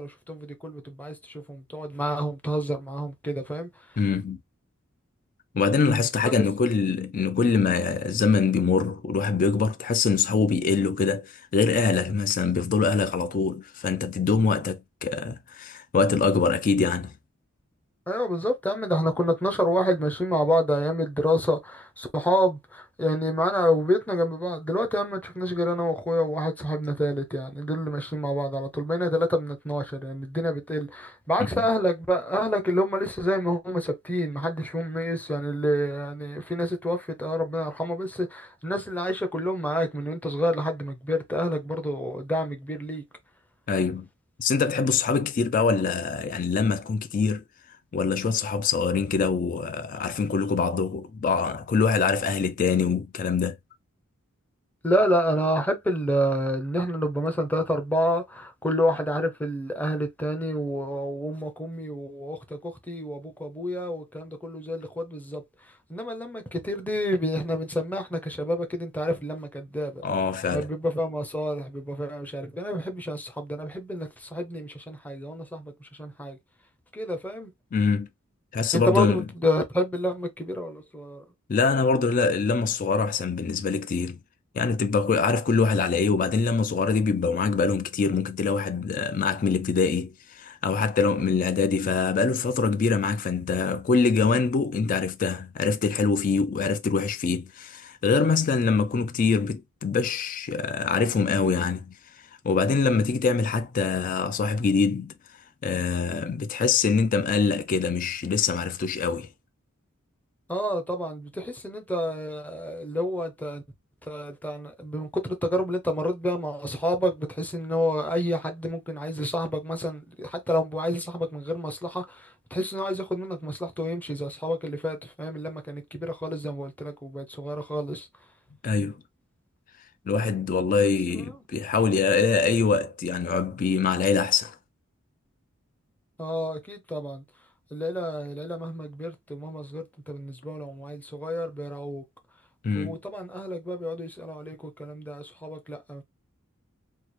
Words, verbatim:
لو شفتهم فيديو كول بتبقى عايز تشوفهم، تقعد معاهم تهزر معاهم كده، فاهم؟ مم. وبعدين أنا لاحظت حاجة إن بس كل إن كل ما الزمن بيمر والواحد بيكبر تحس إن صحابه بيقلوا كده، غير أهلك مثلا بيفضلوا أهلك على طول، فأنت بتديهم وقتك، آه، وقت الأكبر أكيد يعني. ايوه بالظبط يا عم، ده احنا كنا اتناشر واحد ماشيين مع بعض ايام الدراسة، صحاب يعني معانا وبيتنا جنب بعض. دلوقتي يا عم ما تشوفناش غير انا واخويا وواحد صاحبنا تالت، يعني دول اللي ماشيين مع بعض على طول، بقينا تلاتة من اتناشر، يعني الدنيا بتقل. بعكس اهلك بقى، اهلك اللي هم لسه زي ما هم ثابتين، محدش فيهم نقص يعني، اللي يعني في ناس اتوفت اه ربنا يرحمها، بس الناس اللي عايشة كلهم معاك من وانت صغير لحد ما كبرت، اهلك برضو دعم كبير ليك. أيوه. بس أنت بتحب الصحاب الكتير بقى، ولا يعني لما تكون كتير، ولا شوية صحاب صغيرين كده وعارفين كلكم بعض بعض، كل واحد عارف أهل التاني والكلام ده؟ لا لا، انا احب ال- ان احنا نبقى مثلا تلاتة اربعة، كل واحد عارف الاهل التاني، و- وامك امي واختك اختي وابوك وابويا والكلام ده كله زي الاخوات بالظبط. انما اللمه الكتير دي بي- احنا بنسميها احنا كشبابه كده، انت عارف اللمه كدابه، اه ما فعلا. بيبقى فيها مصالح، بيبقى فيها مش عارف إيه. انا ما بحبش على الصحاب ده، انا بحب انك تصاحبني مش عشان حاجه، وانا صاحبك مش عشان حاجه كده، فاهم؟ امم. تحس انت برضو. برضو بت- بتحب اللمه الكبيره ولا الصغيره؟ لا انا برضو، لا، اللمه الصغيره احسن بالنسبه لي كتير. يعني تبقى كل- عارف كل واحد على ايه، وبعدين اللمه الصغيره دي بيبقى معاك بقالهم كتير، ممكن تلاقي واحد آه، معاك من الابتدائي، او حتى لو من الاعدادي، فبقاله فتره كبيره معاك، فانت كل جوانبه انت عرفتها، عرفت الحلو فيه وعرفت الوحش فيه. غير مثلا لما يكونوا كتير بتبقاش آه، عارفهم قوي يعني. وبعدين لما تيجي تعمل حتى صاحب جديد، آه، بتحس ان انت مقلق كده، مش لسه معرفتوش قوي. اه طبعا بتحس ان انت آه، اللي هو انت انت انت من كتر التجارب اللي انت مريت بيها مع اصحابك، بتحس ان هو اي حد ممكن عايز يصاحبك مثلا، حتى لو عايز يصاحبك من غير مصلحة، بتحس ان هو عايز ياخد منك مصلحته ويمشي زي اصحابك اللي فاتوا، فاهم؟ لما كانت كبيرة خالص زي ما قلت لك وبقت صغيرة خالص. ايوه. الواحد والله بيحاول يلاقي اي وقت يعني يقعد بيه مع العيله احسن. اه اكيد طبعا. العيلة العيلة مهما كبرت ومهما صغرت انت بالنسبة لهم عيل صغير بيراعوك. امم. وطبعا اهلك بقى بيقعدوا يسألوا عليك والكلام ده، صحابك لا.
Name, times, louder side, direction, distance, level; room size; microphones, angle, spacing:
voice 1, 0.0-3.7 6.2-6.4 18.1-43.0 54.8-65.4 65.9-70.0 70.5-76.4 76.9-77.5 78.7-81.2 110.5-113.6 114.1-128.1 130.8-131.4 136.2-137.2 137.7-142.0 142.7-146.0, equal, 10° left, 0.7 m, -28 dB
voice 2, 4.0-4.4 5.5-17.1 43.7-44.1 44.4-47.4 47.9-53.6 70.0-70.6 77.7-78.1 78.5-79.2 81.5-84.2 84.5-101.9 102.4-105.1 105.6-109.3 128.6-129.0 130.1-134.6 142.6-143.0, left 5 dB, 40° left, 0.3 m, -24 dB
4.4 x 2.0 x 3.0 m
head